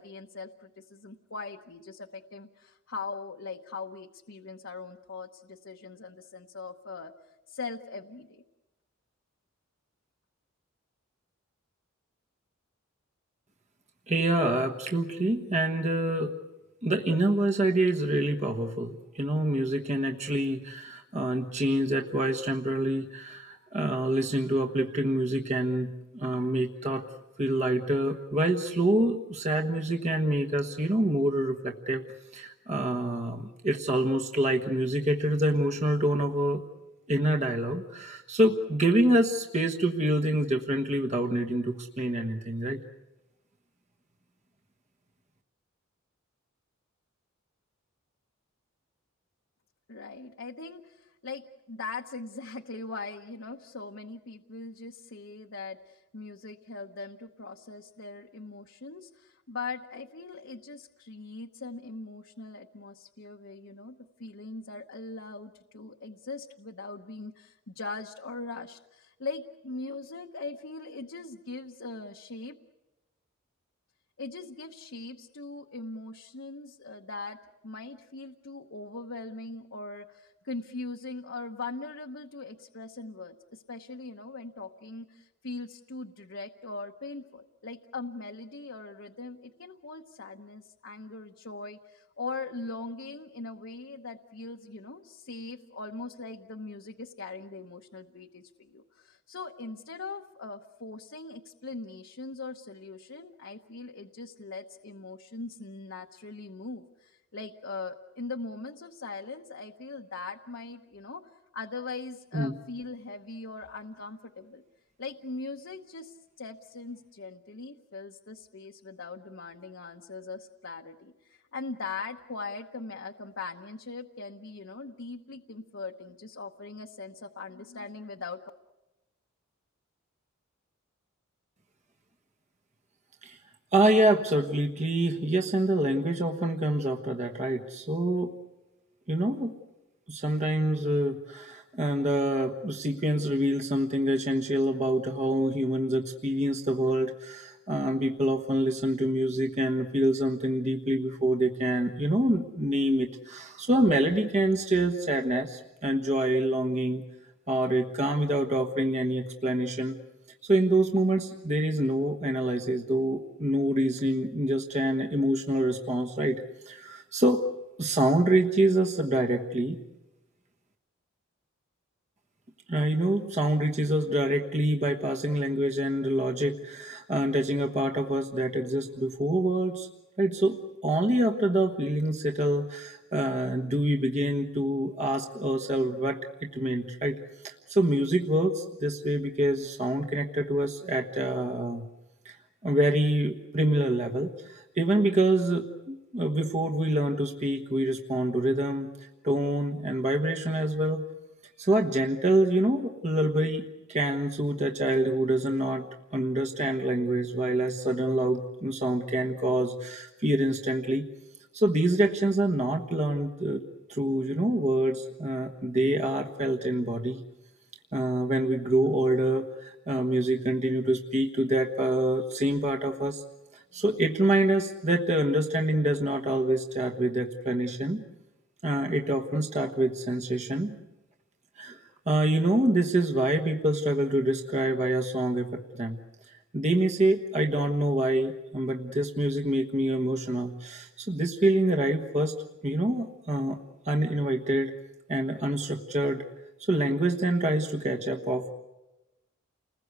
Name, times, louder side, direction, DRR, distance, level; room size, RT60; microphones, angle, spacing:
voice 1, 0.0-7.1 7.5-8.4 49.9-72.6 74.2-77.4 77.6-111.2 111.5-114.6 115.0-128.4, left 3 dB, 65° left, 2 dB, 1.0 m, -40 dB
voice 2, 14.1-16.3 16.8-27.0 27.4-32.0 32.3-36.6 37.1-42.8 112.3-112.5 133.2-133.4 133.7-138.3 139.1-139.5 140.1-157.0 157.5-160.0 160.4-166.4 166.6-167.4 167.8-169.8 172.7-179.9 180.2-186.2 186.5-187.2 187.4-191.8 192.2-192.4 192.6-201.0 201.6-211.1 211.5-213.6 213.9-217.2 217.9-223.2 223.5-228.0 228.6-230.8 231.6-236.0 236.3-243.6 243.8-244.7 245.1-246.2 246.7-248.5, right 1 dB, 35° right, 3 dB, 1.3 m, -26 dB
30.0 x 21.0 x 8.2 m, 1.0 s
head